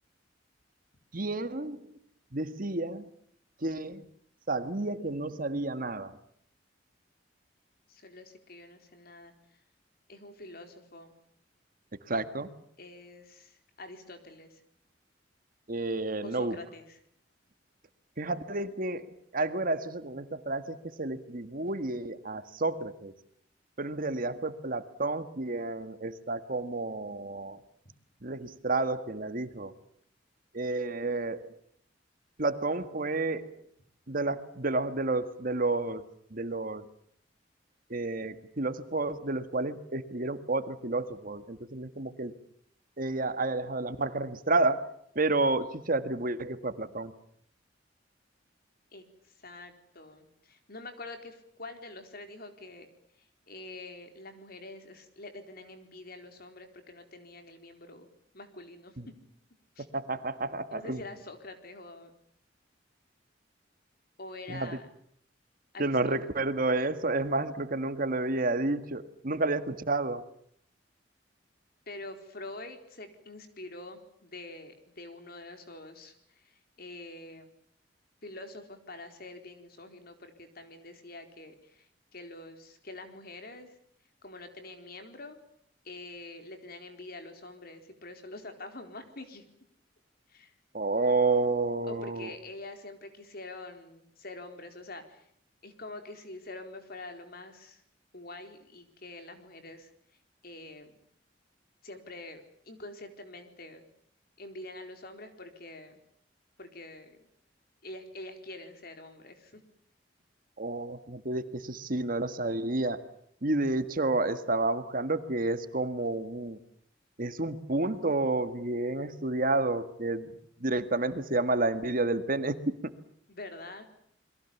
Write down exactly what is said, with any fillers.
¿Quién decía que sabía que no sabía nada? Solo sé que yo no sé nada. Es un filósofo. Exacto. Es Aristóteles. Eh, o no. Sócrates. Fíjate de que algo gracioso con esta frase es que se le atribuye a Sócrates, pero en realidad fue Platón quien está como registrado quien la dijo. Eh, Platón fue de, la- de los, de los, de los, de los eh, filósofos de los cuales escribieron otros filósofos. Entonces no es como que él- ella haya dejado la marca registrada, pero sí se atribuye que fue a Platón. Exacto. No me acuerdo qué, f- cuál de los tres dijo que eh, las mujeres es- le, le tenían envidia a los hombres porque no tenían el miembro masculino. No sé si era Sócrates o, o Fíjate era que no Aristóteles. recuerdo eso, es más, creo que nunca lo había dicho, nunca lo había escuchado. Pero Freud se inspiró de, de uno de esos eh, filósofos para ser bien misógino porque también decía que, que, los, que las mujeres, como no tenían miembro, eh, le tenían envidia a los hombres y por eso los trataban mal. Y yo, o porque Oh, ellas siempre quisieron ser hombres, o sea, es como que si ser hombre fuera lo más guay y que las mujeres eh, siempre inconscientemente envidian a los hombres porque, porque ellas, ellas quieren ser hombres. oh, fíjate de que eso sí, no lo sabía. Y de hecho estaba buscando que es como un, es un punto bien estudiado que directamente se llama la envidia del pene. ¿Verdad?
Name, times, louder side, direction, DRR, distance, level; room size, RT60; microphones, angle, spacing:
voice 1, 1.1-1.9 2.3-3.1 3.6-4.1 4.5-6.1 12.1-12.5 15.7-16.6 18.2-23.1 23.8-27.6 28.2-29.7 30.5-31.5 32.4-33.6 34.1-36.0 36.3-36.9 37.9-42.3 43.0-47.1 59.0-59.1 59.9-61.0 64.5-64.8 65.8-70.2 90.7-92.3 110.6-113.0 113.4-116.6 117.2-120.3 120.6-122.9, right 2 dB, 50° right, 10 dB, 1.7 m, -30 dB
voice 2, 7.9-9.6 10.1-11.2 12.8-14.6 16.2-17.0 48.9-52.9 53.2-58.1 58.3-59.0 59.8-59.9 60.7-62.1 64.2-64.9 65.7-66.1 71.9-77.5 78.2-83.8 84.2-85.4 85.8-89.4 90.3-90.5 91.9-95.3 95.6-97.8 98.1-99.9 100.4-100.9 101.8-103.8 104.4-106.0 106.6-107.2 107.8-109.6 123.3-123.8, left 2 dB, 55° left, 7 dB, 4.2 m, -46 dB
29.0 x 22.5 x 7.2 m, 0.67 s
head